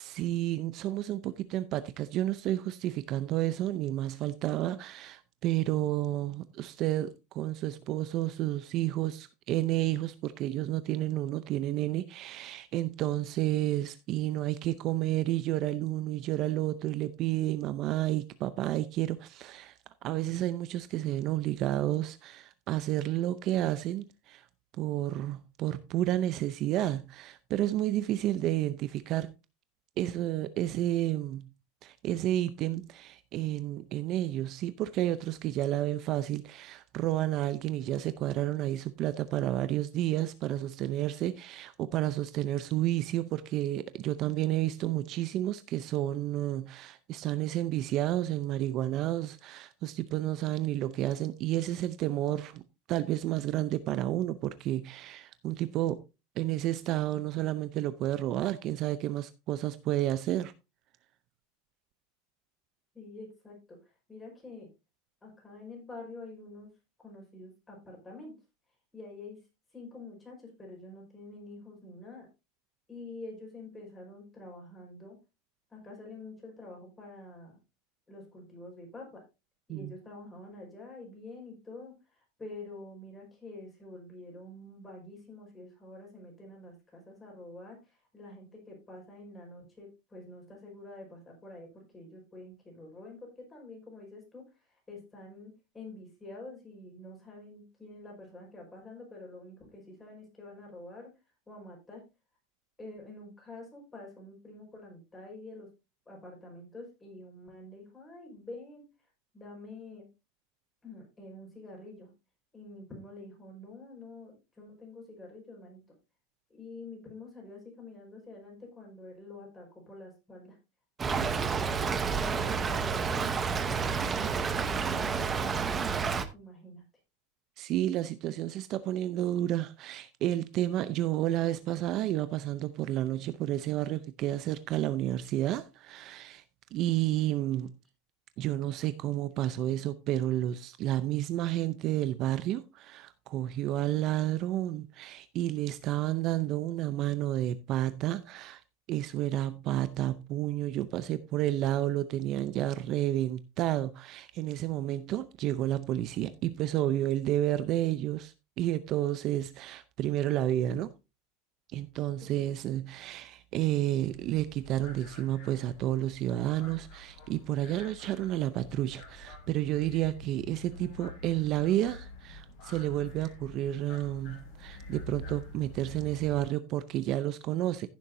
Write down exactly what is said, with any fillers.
Si somos un poquito empáticas, yo no estoy justificando eso, ni más faltaba, pero usted con su esposo, sus hijos, N hijos, porque ellos no tienen uno, tienen N, entonces, y no hay que comer y llora el uno y llora el otro y le pide y mamá y papá y quiero. A veces hay muchos que se ven obligados a hacer lo que hacen por, por pura necesidad, pero es muy difícil de identificar eso, ese, ese ítem en, en ellos, ¿sí? Porque hay otros que ya la ven fácil, roban a alguien y ya se cuadraron ahí su plata para varios días, para sostenerse o para sostener su vicio, porque yo también he visto muchísimos que son, eh, están es enviciados, enmariguanados, los tipos no saben ni lo que hacen y ese es el temor tal vez más grande para uno, porque un tipo en ese estado no solamente lo puede robar, quién sabe qué más cosas puede hacer. Sí, exacto. Mira que acá en el barrio hay unos conocidos apartamentos y ahí hay cinco muchachos, pero ellos no tienen hijos ni nada. Y ellos empezaron trabajando, acá sale mucho el trabajo para los cultivos de papa y Mm. ellos trabajaban allá y bien y todo, pero mira que se volvieron vaguísimos y eso ahora se meten a las casas a robar. La gente que pasa en la noche pues no está segura de pasar por ahí porque ellos pueden que lo roben porque también como dices tú están enviciados y no saben quién es la persona que va pasando, pero lo único que sí saben es que van a robar o a matar. Eh, en un caso pasó mi primo por la mitad ahí de los apartamentos y un man le dijo, ay, ven, dame mm, eh, un cigarrillo. Y mi primo le dijo, no, no, yo no tengo cigarrillos, manito. Y mi primo salió así caminando hacia adelante cuando él lo atacó por la espalda. Y eso fue hace como dos años. Imagínate. Sí, la situación se está poniendo dura. El tema, yo la vez pasada iba pasando por la noche por ese barrio que queda cerca a la universidad y mm, yo no sé cómo pasó eso, pero los, la misma gente del barrio cogió al ladrón y le estaban dando una mano de pata. Eso era pata, puño. Yo pasé por el lado, lo tenían ya reventado. En ese momento llegó la policía y pues obvio el deber de ellos y de todos es primero la vida, ¿no? Entonces eh, eh, le quitaron de encima pues a todos los ciudadanos y por allá lo echaron a la patrulla. Pero yo diría que ese tipo en la vida se le vuelve a ocurrir um, de pronto meterse en ese barrio porque ya los conoce.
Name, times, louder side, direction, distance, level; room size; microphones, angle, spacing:
voice 1, 0.0-24.5 24.8-29.3 30.0-31.4 31.8-56.0 56.4-60.5 79.7-79.9 124.2-124.4 127.6-136.4 136.7-137.7 138.4-148.6 148.9-160.9 161.7-177.9, right 14 dB, 40° right, 0.5 m, -31 dB
voice 2, 62.9-63.8 64.1-64.7 65.2-66.7 67.0-68.3 68.9-69.4 69.7-72.2 72.9-75.2 75.7-77.6 78.1-79.2 79.7-81.9 82.4-87.8 88.1-94.4 94.9-101.1 101.5-102.0 102.8-105.7 106.1-108.8 109.3-110.1 110.8-112.1 112.5-115.8 116.5-120.6 121.1-121.8 122.2-123.4 124.4-126.0 126.3-126.8, left 2 dB, 15° left, 5.0 m, -47 dB
Stream / Trickle dribble, 121.0-126.3, right 5 dB, 20° right, 0.9 m, -30 dB
sound 1, 164.0-176.5, left 2 dB, 50° left, 6.8 m, -48 dB
15.0 x 7.1 x 2.6 m
supercardioid pair, 150°, 0 cm